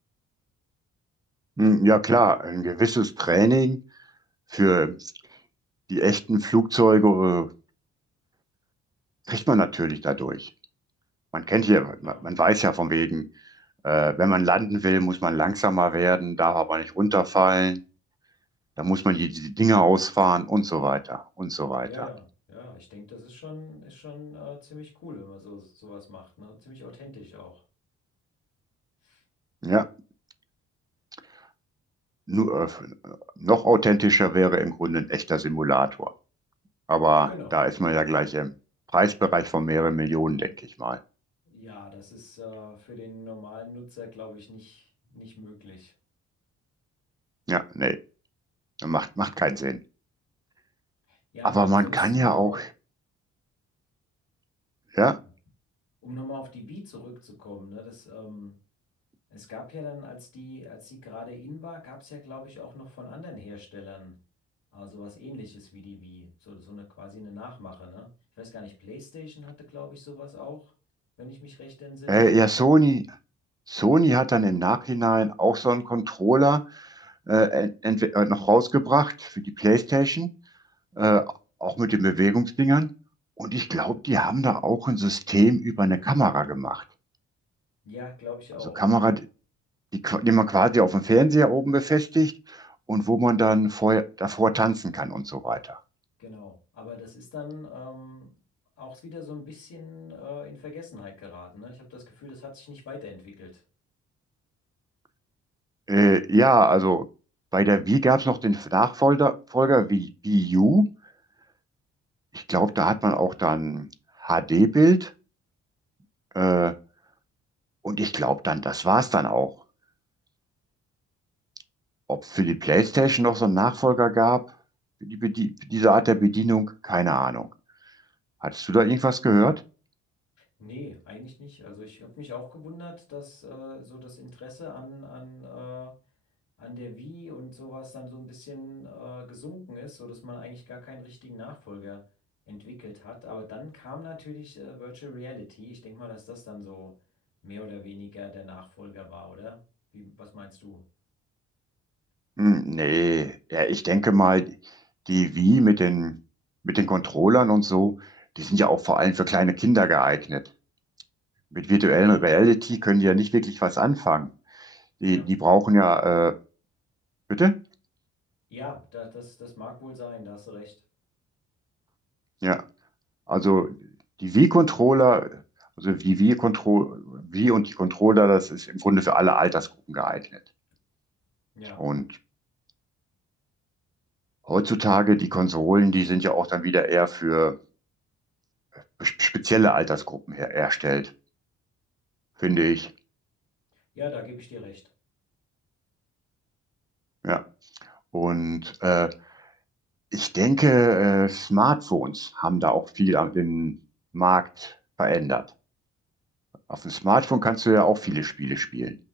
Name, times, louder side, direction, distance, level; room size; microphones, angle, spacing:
voice 1, 1.6-3.8 4.5-5.1 5.9-7.5 9.3-10.5 11.3-13.2 13.8-17.8 18.8-21.9 29.6-29.8 32.3-32.9 33.4-36.1 36.9-38.5 38.9-40.5 40.8-41.0 47.5-48.0 48.8-49.8 51.4-52.7 54.9-55.2 72.1-73.0 73.7-76.9 77.3-80.3 81.0-81.2 81.6-82.9 83.4-86.8 88.8-89.2 90.0-92.6 92.9-95.8 105.9-107.1 107.5-110.9 112.3-113.9 114.2-115.1 116.3-116.7 117.8-119.5 122.2-124.4 125.0-127.5 128.4-129.5 152.4-154.5 155.1-156.1 156.6-160.4 161.5-164.3 164.5-166.3 167.4-167.5 172.4-172.6 173.3-173.7 174.2-175.4 175.8-180.2 181.8-182.0 184.5-187.5 189.0-191.0 192.4-192.9 197.2-197.4 198.1-199.1 200.1-203.7 204.1-204.7 205.0-205.4 206.7-209.0, right 2 dB, 15° right, 0.5 m, -22 dB
voice 2, 21.8-27.6 29.0-29.2 37.3-37.5 41.5-45.9 51.1-52.6 56.0-58.5 59.3-64.2 64.7-68.1 68.4-70.7 71.2-72.3 87.8-88.8 96.2-98.3 98.8-103.6 130.4-135.9 136.6-142.0 142.5-146.9 147.4-149.6 149.9-150.8 165.1-165.3 168.5-170.7 181.5-181.8 193.9-194.8, left 4 dB, 60° left, 2.1 m, -41 dB
5.8 x 2.5 x 3.7 m
cardioid pair, 90°, 30 cm